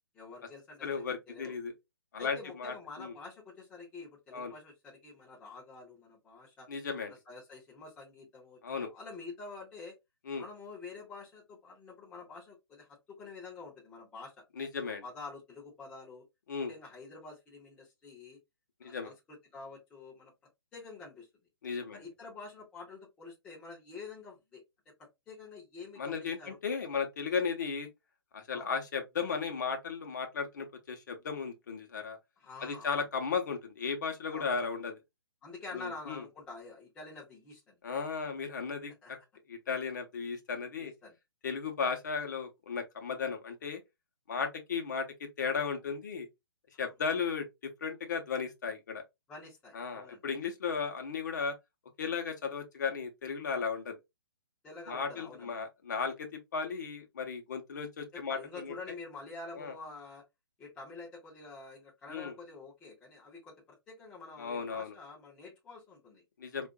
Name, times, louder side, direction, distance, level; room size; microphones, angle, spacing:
voice 1, 0.1-1.5 2.2-6.7 7.1-10.0 10.4-14.4 15.0-16.2 16.7-18.4 18.8-19.1 19.5-20.3 20.7-21.3 21.9-24.6 25.0-26.6 28.5-28.7 32.4-33.0 34.3-34.7 35.4-37.8 39.0-39.1 40.8-41.1 49.3-50.2 54.6-55.5 58.1-60.2 60.6-63.5 63.9-66.2, left 4 dB, 5° left, 0.5 m, -48 dB
voice 2, 0.8-1.7 2.1-3.1 4.3-4.5 6.7-7.1 8.6-8.9 10.3-10.4 14.6-15.0 16.5-16.7 18.8-19.1 21.6-22.0 26.0-27.9 28.3-32.2 32.6-35.0 35.7-36.2 37.8-39.2 39.5-40.9 41.4-43.8 44.3-46.3 46.8-49.0 49.7-51.6 52.0-54.0 54.9-58.7 59.5-59.7 62.1-62.3 64.4-65.0 66.4-66.7, left 5 dB, 45° left, 0.8 m, -35 dB
4.7 x 2.4 x 2.2 m
hypercardioid pair, 170°, 14 cm